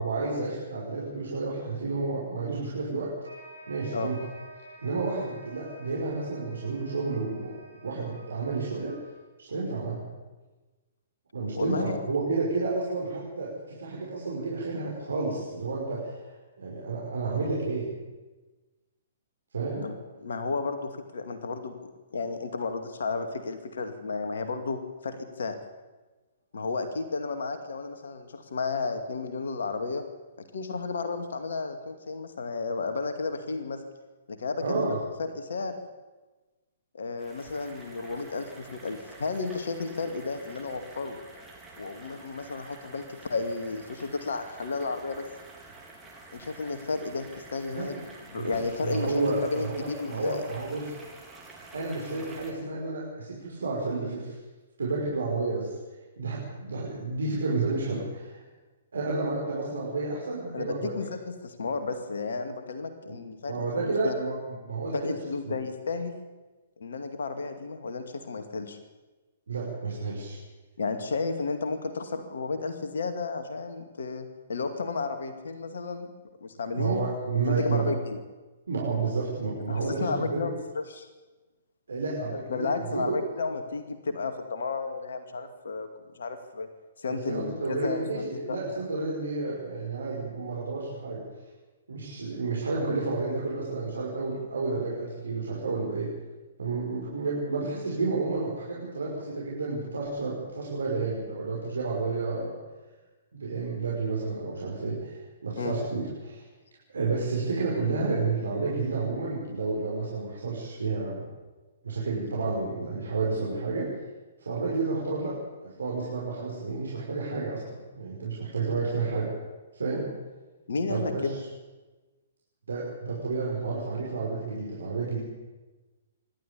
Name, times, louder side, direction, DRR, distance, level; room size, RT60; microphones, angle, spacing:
voice 1, 0.0-3.1 3.7-4.1 4.8-7.5 7.8-8.9 9.5-10.0 11.3-16.3 16.6-17.9 19.5-19.8 34.6-35.0 47.7-47.8 48.3-48.5 48.8-50.8 51.7-54.3 54.8-55.7 56.2-58.4 58.9-60.9 63.0-63.2 63.5-64.4 64.7-65.1 65.5-65.6 69.5-70.4 76.7-77.9 78.7-80.5 81.9-83.1 87.1-91.2 91.9-96.1 96.6-102.6 103.3-106.4 106.9-111.2 111.8-113.9 114.5-115.3 115.6-119.3 119.7-120.0 120.9-121.3 122.7-125.2, right 3 dB, 65° right, -4 dB, 5.6 m, -30 dB
sound 1, 3.2-9.1, right 1 dB, 85° right, 5.8 m, -49 dB
voice 2, 11.6-12.0 19.8-25.5 26.5-30.0 30.4-33.8 34.3-35.8 36.9-41.2 41.8-45.3 46.3-50.4 60.5-64.2 64.9-66.2 66.8-68.8 70.8-76.1 76.4-77.0 77.4-78.2 79.7-81.1 82.3-85.9 86.2-86.7 87.0-88.6 105.6-105.7 120.7-121.4, left 4 dB, 60° left, 7 dB, 2.3 m, -33 dB
sound 2, 37.2-52.5, right 3 dB, 10° right, 4.0 m, -49 dB
26.5 x 12.0 x 8.6 m, 1.2 s
figure-of-eight pair, 120°, 0 cm